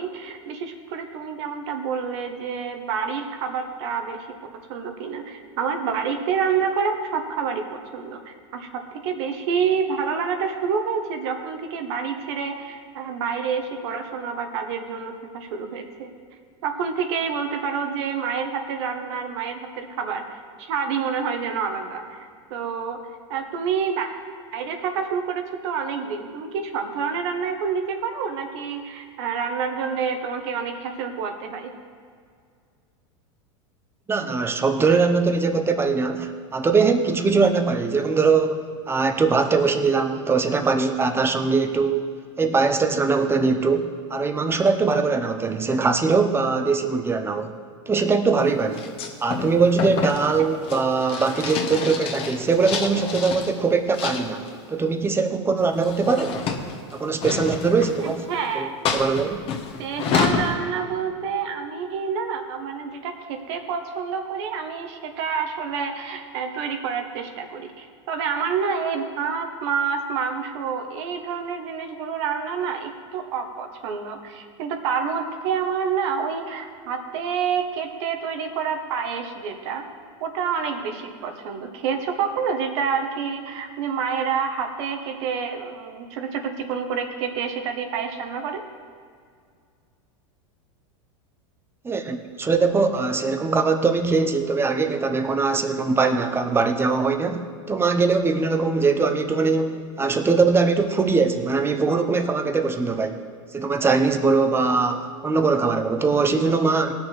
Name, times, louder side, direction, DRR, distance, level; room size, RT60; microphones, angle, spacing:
voice 1, 0.0-4.4 4.7-16.1 16.6-23.0 23.3-24.1 24.5-31.7 58.0-58.7 59.8-79.8 80.2-88.6, right 6 dB, 60° right, 5 dB, 1.4 m, -28 dB
voice 2, 34.1-47.5 47.9-48.9 49.2-56.4 56.9-58.2 58.5-59.5 91.8-103.2 103.5-106.9, right 4 dB, 15° right, 7 dB, 0.9 m, -21 dB
sound 1, 48.7-53.5 53.9-54.6 55.6-58.3 58.8-60.5, left 6 dB, 35° left, 1.5 m, -28 dB
18.0 x 6.6 x 4.7 m, 2.1 s
hypercardioid pair, 120°, 16 cm